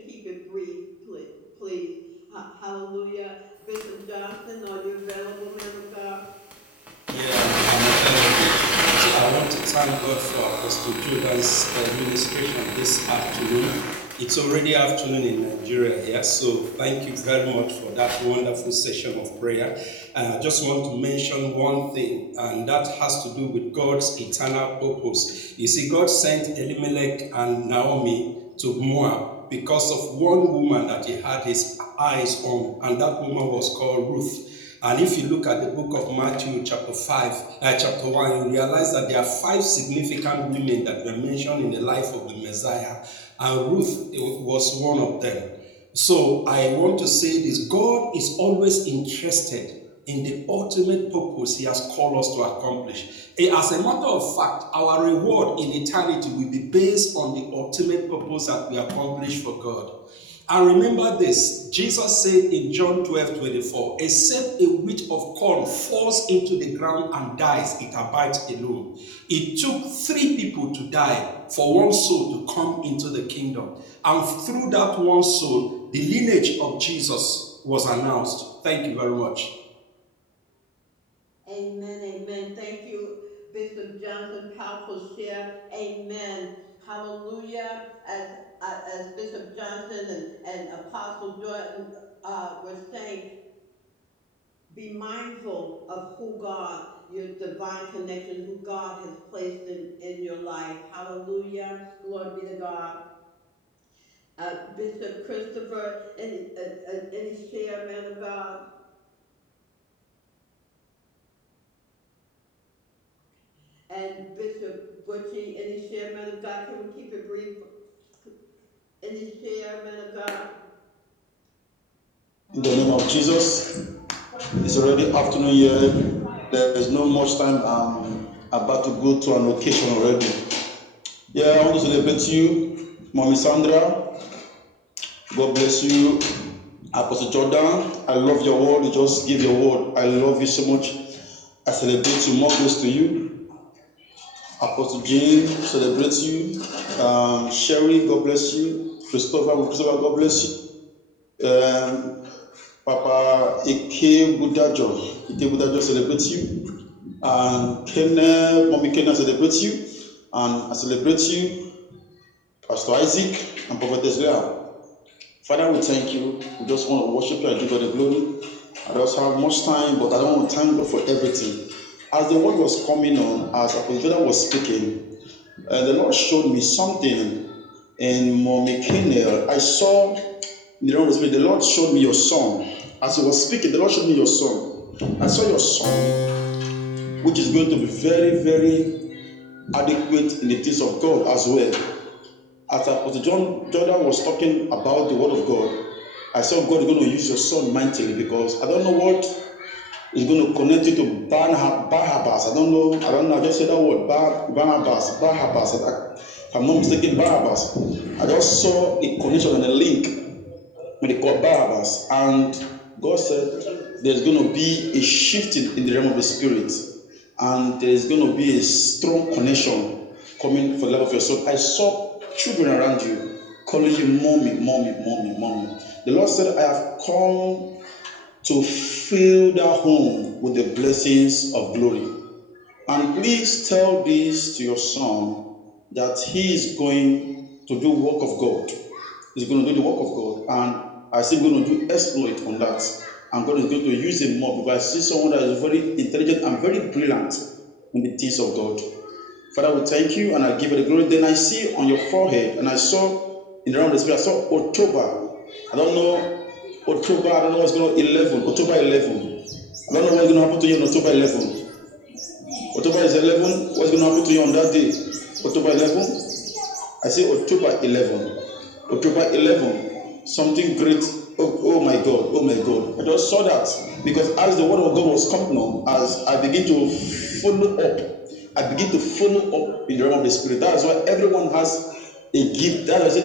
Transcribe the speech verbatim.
Keep it brief, please. Hallelujah. Bishop Johnson, are you available, man of God? Yeah, I want to thank God for Apostle Jordan's uh, ministration this afternoon. It's already afternoon in Nigeria here, so thank you very much for that wonderful session of prayer. And I just want to mention one thing, and that has to do with God's eternal purpose. You see, God sent Elimelech and Naomi to Moab because of one woman that he had his eyes on, and that woman was called Ruth. And if you look at the book of Matthew chapter five, uh, chapter one, you realize that there are five significant women that were mentioned in the life of the Messiah, and Ruth was one of them. So I want to say this: God is always interested in the ultimate purpose he has called us to accomplish. As a matter of fact, our reward in eternity will be based on the ultimate purpose that we accomplish for God. And remember this, Jesus said in John twelve twenty-four, except a wheat of corn falls into the ground and dies, it abides alone. It took three people to die for one soul to come into the kingdom. And through that one soul, the lineage of Jesus was announced. Thank you very much. Amen, amen. Thank you, Bishop Johnson. Powerful share. Amen. Hallelujah. As uh, as Bishop Johnson and, and Apostle Jordan uh, were saying, be mindful of who God, your divine connection, who God has placed in, in your life. Hallelujah. Glory be to God. Uh, Bishop Christopher, any, uh, uh, any share, man of God? And Bishop Butchie, any share, man of God? Can we keep it brief? Any share, man of God? In the name of Jesus, it's already afternoon here. There is no much time. I'm about to go to an occasion already. Yeah, I want to celebrate you, Mommy Sandra. God bless you. Apostle Jordan, I love your word. You just give your word. I love you so much. I celebrate you, more close to you. Apostle Jean, celebrate you. Um, Sherry, God bless you. Christopher, Christopher, God bless you. Um, Papa Ike Budajo, Ike Budajo, celebrate you. And Kenneth, Mommy Kenneth, celebrate you. And I celebrate you, Pastor Isaac and Prophetess Leah. Father, we thank you. We just want to worship you and give God the glory. I don't have much time, but I don't want to thank God for everything. As the word was coming on, as Apostle Jordan was speaking, uh, the Lord showed me something in Mommy Kenneth. I saw in the realm of the Spirit, the Lord showed me your song. As he was speaking, the Lord showed me your song. I saw your song, which is going to be very, very adequate in the things of God as well. As Apostle John Jordan was talking about the word of God, I saw God is going to use your son mightily, because I don't know what is going to connect you to Barnabas. I don't know. I don't know. I just said that word, Barnabas. Barnabas. If I'm not mistaken, Barnabas. I just saw a connection and a link when they called Barnabas, and God said there's going to be a shifting in the realm of the spirit, and there's going to be a strong connection coming for the life of your soul. I saw children around you calling you mommy, mommy, mommy, mommy. The Lord said, I have come to fill that home with the blessings of glory. And please tell this to your son, that he is going to do work of God. He's going to do the work of God. And I see him going to do exploit on that. And God is going to use him more, because I see someone that is very intelligent and very brilliant in the things of God. Father, we thank you, and I give you the glory. Then I see on your forehead, and I saw in the realm of the spirit, I saw October. I don't know, October, I don't know what's going on, eleven, October eleven. I don't know what's going to happen to you on October eleven. October is eleven, what's going to happen to you on that day? October eleven. I say October eleven. October eleven. Something great. Oh, oh my God. Oh my God. I just saw that. Because as the word of God was coming on, as I begin to follow up, I begin to follow up in the realm of the spirit. That is why everyone has a gift. That is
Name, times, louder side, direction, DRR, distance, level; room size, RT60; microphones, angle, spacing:
voice 1, 0.0-1.3 1.6-2.0 2.3-6.3 81.5-86.5 86.8-88.3 88.6-93.3 94.8-103.0 104.0-104.1 104.4-108.6 113.6-117.5 119.0-120.6 246.5-246.6, equal, 25° right, -6 dB, 2.0 m, -35 dB
sound 1, 3.7-3.8 4.3-4.4 4.7-4.8 5.1-5.2 5.6-5.7 6.5-6.6 6.9-18.4 19.1-19.2 19.7-19.8, right 1 dB, 10° right, 0.7 m, -25 dB
voice 2, 7.1-28.2 28.6-29.2 29.5-31.7 32.0-45.5 45.9-49.6 50.1-59.8 60.1-71.2 71.5-73.7 74.0-75.6 75.9-79.5, right 3 dB, 85° right, 3 dB, 0.7 m, -22 dB
voice 3, 122.5-130.8 131.3-132.8 133.1-134.5 135.0-136.5 136.9-141.4 141.7-143.2 144.2-148.7 149.0-150.5 151.4-156.7 157.0-161.5 162.7-164.5 165.4-174.9 175.2-175.4 175.6-177.6 178.0-184.7 185.0-192.1 192.7-216.9 217.4-221.9 222.2-232.2 232.8-235.4 235.9-237.3 237.7-238.7 238.9-240.8 241.1-247.4 247.9-253.1 253.7-259.3 259.9-261.8 262.1-278.0 278.3-283.2, left 2 dB, 35° left, 3 dB, 0.6 m, -20 dB
Keyboard (musical), 185.8-192.0, left 5 dB, 85° left, 0.5 m, -29 dB
sound 2, 259.5-260.3 260.7-261.9 262.2-263.0 263.4-267.1 267.3-267.4, right 5 dB, 60° right, 1.0 m, -34 dB
8.8 x 4.4 x 2.8 m, 1.2 s
head